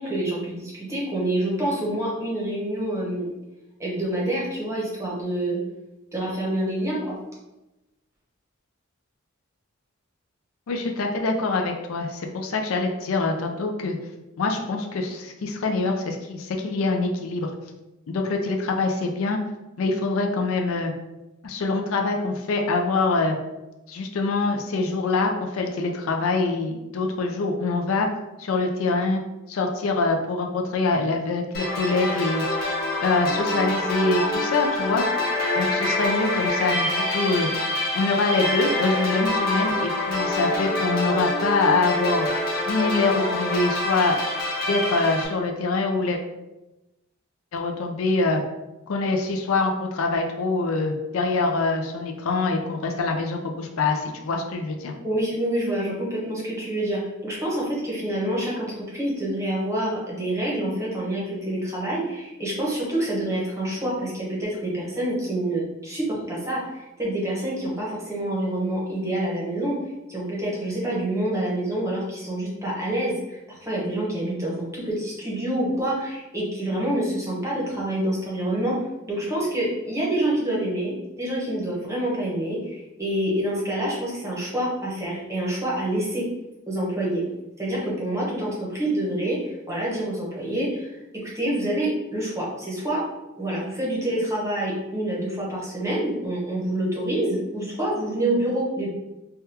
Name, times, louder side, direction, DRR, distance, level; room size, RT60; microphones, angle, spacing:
voice 1, 0.0-3.3 3.8-5.6 6.1-7.1 55.0-69.7 70.1-78.7 79.1-86.2 86.7-87.2 87.6-90.9 91.3-93.0 93.4-98.9, right 1 dB, 15° right, -5 dB, 0.8 m, -27 dB
voice 2, 10.7-14.0 14.4-17.5 18.1-19.4 19.8-20.9 21.4-23.4 23.9-28.1 28.4-29.2 29.5-32.4 33.0-35.0 35.6-37.5 37.9-42.3 42.7-44.1 44.7-46.2 47.5-48.4 48.9-54.9, left 3 dB, 75° left, 3 dB, 0.4 m, -24 dB
MF Stars waves, 31.5-45.3, left 1 dB, 45° left, 0.7 m, -26 dB
3.4 x 2.2 x 2.8 m, 1.0 s
head